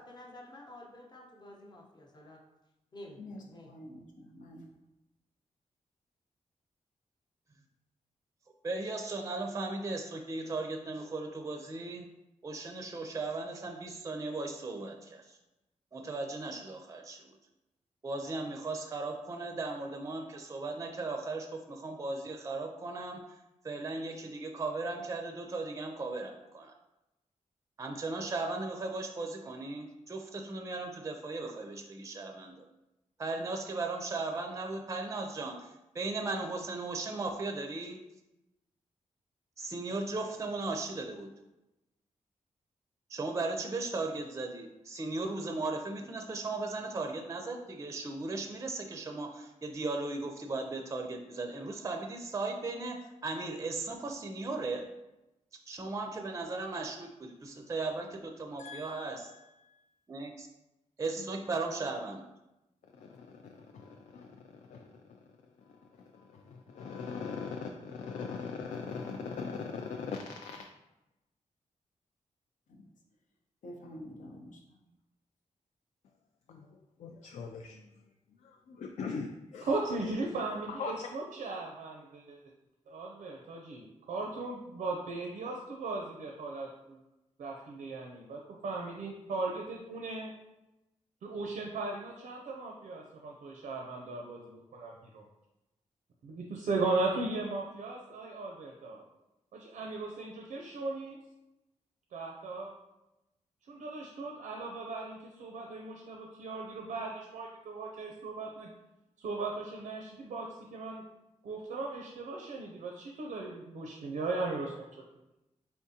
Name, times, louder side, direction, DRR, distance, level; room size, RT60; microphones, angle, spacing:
voice 1, 0.0-2.4 2.9-3.2 3.5-3.7, left 1 dB, 35° left, 0 dB, 0.8 m, -50 dB
voice 2, 3.2-4.8 58.6-59.9 61.2-61.3 72.7-72.9 73.6-74.8, left 1 dB, 85° left, 0 dB, 0.7 m, -49 dB
voice 3, 8.6-12.1 12.4-15.4 15.9-17.3 18.0-23.4 23.6-26.7 27.8-32.6 33.2-38.0 39.6-41.3 43.1-54.9 55.7-59.2 60.1-60.5 61.0-62.2, right 3 dB, 25° right, 4 dB, 0.4 m, -37 dB
voice 4, 62.8-70.7 76.5-79.8 80.7-81.1, left 5 dB, 65° left, 3 dB, 0.4 m, -41 dB
voice 5, 79.7-82.4 82.9-87.0 87.4-90.3 91.2-95.3 96.2-99.0 99.5-101.2 102.1-102.7 103.7-108.7 109.2-111.0 111.4-114.9, right 3 dB, 90° right, 0 dB, 0.5 m, -37 dB
4.3 x 3.6 x 2.7 m, 0.95 s
wide cardioid pair, 110°, 13 cm